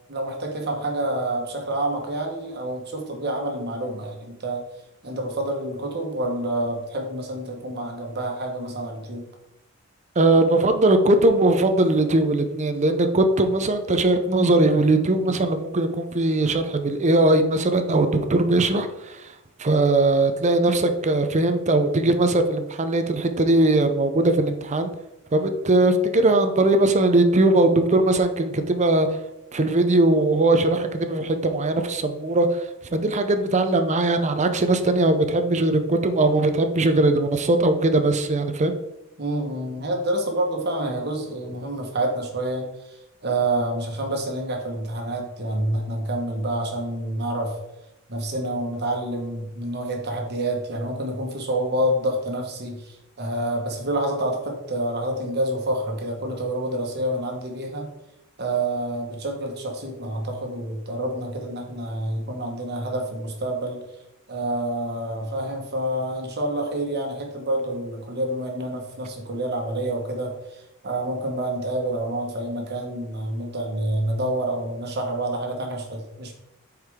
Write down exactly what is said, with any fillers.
لو محتاج تفهم حاجة بشكل أعمق يعني أو تشوف تطبيق عمل المعلومة، يعني أنت أنت بتفضل الكتب ولا بتحب مثلا أنت يكون مع جنبها حاجة مثلا على اليوتيوب؟ أه بفضل الكتب وبفضل اليوتيوب الاتنين، لأن الكتب مثلا أنت شايف نظري، واليوتيوب مثلا ممكن يكون في شرح بالاي اي مثلا أو الدكتور بيشرح، فتلاقي نفسك فهمت، أو تيجي مثلا في الامتحان لقيت الحتة دي موجودة في الامتحان، فبتفتكرها عن طريق مثلا اليوتيوب، أو الدكتور مثلا كان كاتبها في الفيديو وهو شرحها، كاتبها في حتة معينة في السبورة. فدي الحاجات بتعلم معايا يعني، على عكس ناس تانية ما بتحبش غير الكتب أو ما بتحبش غير المنصات أو كده، بس يعني فاهم. امم هي الدراسة برضه فعلا هي جزء مهم في حياتنا شوية. آه مش عشان بس ننجح في الامتحانات، يعني إن إحنا نكمل بقى عشان نعرف نفسنا ونتعلم من نواجه التحديات. يعني ممكن يكون في صعوبات، ضغط نفسي، آه بس في لحظات أعتقد آه، لحظات إنجاز وفخر كده. كل تجربة دراسية بنعدي بيها آه بتشكل شخصيتنا أعتقد، وبتقربنا كده إن إحنا يكون عندنا هدف في المستقبل. آه فاهم، فإن شاء الله خير. يعني حتة برضه الكلية، بما إننا في نفس الكلية العملية وكده، آه ممكن بقى نتقابل أو نقعد في أي مكان، آه، نبدأ ن- ندور أو نشرح لبعض حاجات إحنا مش مش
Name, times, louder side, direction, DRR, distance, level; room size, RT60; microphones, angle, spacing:
voice 1, 0.1-4.6 5.0-9.2 39.2-47.6 48.1-57.9 58.4-63.8 64.3-76.3, right 1 dB, 50° right, 2 dB, 1.3 m, -28 dB
voice 2, 10.2-19.3 19.6-24.9 25.3-29.1 29.5-32.7 32.9-38.7, right 2 dB, 35° right, 8 dB, 0.6 m, -20 dB
7.9 x 4.8 x 3.6 m, 0.92 s
head